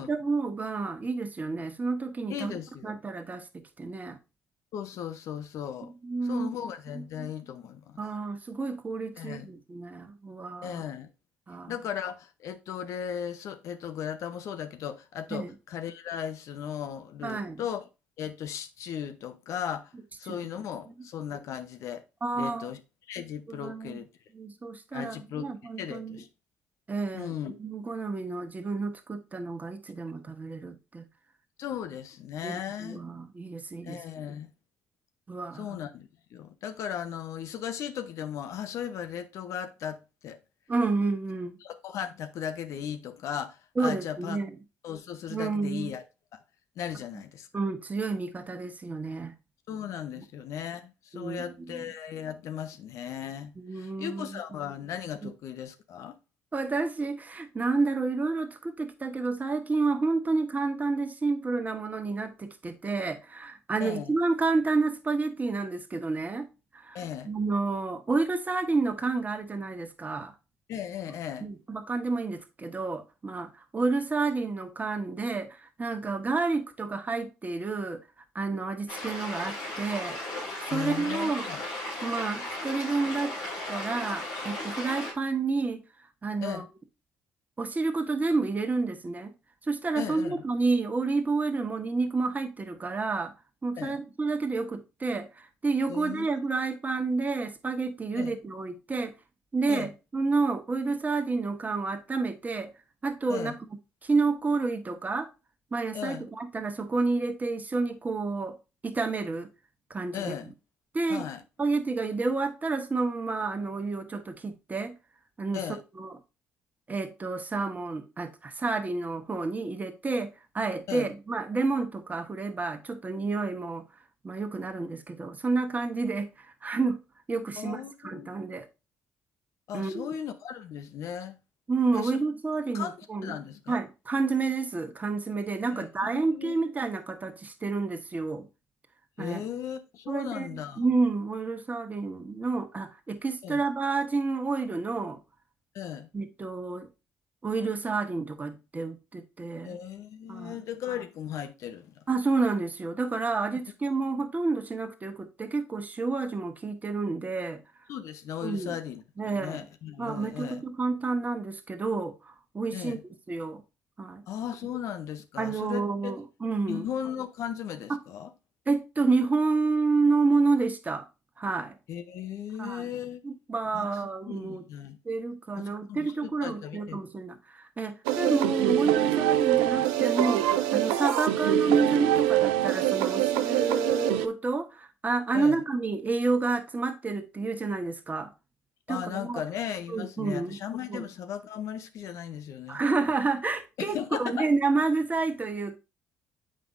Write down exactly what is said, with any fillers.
た方がいいですよね。その時にいい食べたですよ。くなったら出してきてね。そうそうそううそう。その方ん。が全然いいと思います。ああ、すごい効率いいえですね。うえ、えわえ。あ、だから、えっと、で、そ、えっと、グラタンもそうだけど、あと、ええ、カレーライスのルはい。ーと、えっと、シチューとか、シチューそういうのも、そんな感じで、冷ああ、凍して、ジップロック入れて、そうしたあ、らね、ジップロック入れて本当に、冷凍して。ええ、自うん。分好みの自分の作ったのがいつでも食べれるって、そうですいいうね。わ、いいです、いいえです。え。うわ、そうなんですよ。だから、あの、忙しい時でも、あ、そういえば冷凍があったって、うんうんうん。ご飯炊くだけでいいとか、あ、そうでじゃあパンすね。トーストするうだけでいいやん、とか、なるじゃないですか。うん、強い味方ですよね。そうなんですよね。うそうやってん。やってますね。うゆうこさんはん。何が得意ですか？私、なんだろう、いろいろ作ってきたけど、最近は本当に簡単でシンプルなものになってきてて、あの、一ええ、番簡単なスパゲッティなんですけどね、えあえ、の、オイルサーディンの缶があるじゃないですか。ええ、ええ、サバ缶でもいいんですけど、まあ、オイルサーディンの缶で、なんかガーリックとか入っている、あの、味付けのがあって、それを、まあ、一人分だったら、えっと、フライパンに、あえの、え、お汁ごと全部入れるんですね。そしたええ、らそのええ、中にオリーブオイルもニンニクも入ってるから、もうそれ、ええ、それだけでよくって、で、横でフライパンでスパゲッティ茹でておいて、ええ、で、そのオイルサーディンの缶を温めて、あと、なんか、ええ、キノコ類とか、まあ野菜とええ、かあったらそこに入れて一緒にこう、炒める感じで。ええ、で、スはい、パゲッティが茹で終わったらそのまま、あの、お湯をちょっと切って、あの、そええ、の、えっと、サーモン、あ、サーディンの方に入れて、あえええ、て、まあ、レモンとか振れば、ちょっと匂いも、まあ、良くなるんですけど、そんな感じで、あの、よくします、簡単で。うあ、そん。ういうのがあるんですね。うん、え、オイそれ、ルサーディンの缶詰なんですか？はい、缶詰です。缶詰で、なんか楕円形みたいな形してるんですよ。へはい。え、そうなそれで、んだ。うん、オイルサーディンの、あ、エキストラええ、バージンオイルの、ええ。えっと、オイルサーディンとかって売ってて、へえ、で、ガーリックも入ってるんだ。あ、そうなんですよ。だから味付けもほとんどしなくてよくって、結構塩味も効いてるんで、そうですね、オイルサーうん。ディンですええ。よね。まあ、めちゃくちゃええ、ええ。簡単なんですけど、美味しいんでええ。すよ。はい。ああ、そうなんですあか。それって、のーう日ん。本の缶詰ですあ、か？えっと、日本のものでした。はい。へはい。え。スーあ、そパーうにも売っなんだ。てるかあ、そな。売ってるところはスーパー行っ売ってるかたら見てみもしれない。え、でも、オイルサーディンじゃなくても、あの、サバ缶の水煮とかだったら、そのお汁ごと、あ、あのええ。中に栄養が詰まってるって言うじゃないですか。だあ、から、なんかね、言いますね。うん、うん、私あんまりでもサバ缶あんまり好きじゃないんですよね。結構ね、生臭いという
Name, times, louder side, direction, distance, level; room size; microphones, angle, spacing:
voice 1, 0.0-2.5 2.8-4.2 6.0-6.5 6.9-7.3 8.0-10.8 11.5-11.8 15.3-15.5 17.2-17.6 20.2-20.4 22.2-22.7 23.5-24.0 24.3-26.2 26.9-27.3 27.6-31.0 32.4-34.3 35.3-35.8 40.7-41.6 43.8-44.6 45.3-45.9 47.5-49.3 51.1-51.8 53.6-54.4 55.2-55.3 56.5-66.5 66.7-70.3 71.4-78.0 78.3-80.2 80.7-81.5 82.0-83.4 83.7-85.8 86.2-86.6 87.6-89.3 89.6-93.3 93.6-99.1 99.5-102.7 103.0-103.5 104.0-105.3 105.7-108.6 108.8-109.5 109.9-110.4 110.9-111.3 111.6-115.0 115.4-115.6 115.9-116.2 116.9-123.8 124.2-127.0 127.3-128.7 129.7-130.1 131.7-133.4 133.7-138.5 139.2-139.4 140.1-145.2 146.1-146.9 147.4-149.8 150.3-150.6 152.1-157.6 158.4-158.8 159.2-159.6 160.0-163.0 163.3-163.6 164.0-164.2 165.4-166.9 167.9-168.0 168.7-171.1 171.4-171.8 172.6-172.9 173.2-174.6 175.0-188.3 188.9-189.4 189.9-190.6 190.9-191.1 192.7-195.8, right 3 dB, 30° right, 1.3 m, -30 dB
voice 2, 2.3-3.0 4.7-5.9 6.2-8.0 9.2-9.5 10.6-11.1 11.7-17.9 18.2-19.9 20.2-22.0 22.4-22.8 23.1-24.1 24.9-25.5 25.8-26.3 27.1-27.5 31.6-33.0 33.8-34.5 35.5-40.4 41.6-44.4 44.8-46.0 46.3-46.4 46.8-47.5 48.9-49.0 49.7-56.2 63.8-64.1 66.9-67.3 70.7-71.5 80.7-81.6 86.4-86.7 89.9-90.4 93.8-94.0 95.9-96.3 98.1-98.3 99.7-99.9 103.3-103.5 105.9-106.2 110.1-110.5 111.1-111.4 115.5-115.8 120.9-121.1 127.6-128.6 129.7-131.4 131.9-132.2 132.7-132.9 133.2-133.8 135.7-136.7 139.2-140.8 143.4-143.6 145.7-146.1 149.6-152.0 154.1-154.3 157.9-160.6 162.7-163.0 164.3-166.1 166.7-168.3 171.9-173.2 173.7-174.0 174.3-175.0 175.6-177.0 185.3-185.6 188.9-192.8 193.8-194.5, left 9 dB, 65° left, 0.8 m, -37 dB
sound 1, 78.9-85.1, left 1 dB, 90° left, 2.9 m, -36 dB
sound 2, 178.1-184.3, right 13 dB, 80° right, 0.5 m, -24 dB
7.5 x 5.4 x 2.6 m
hypercardioid pair, 50°, 6 cm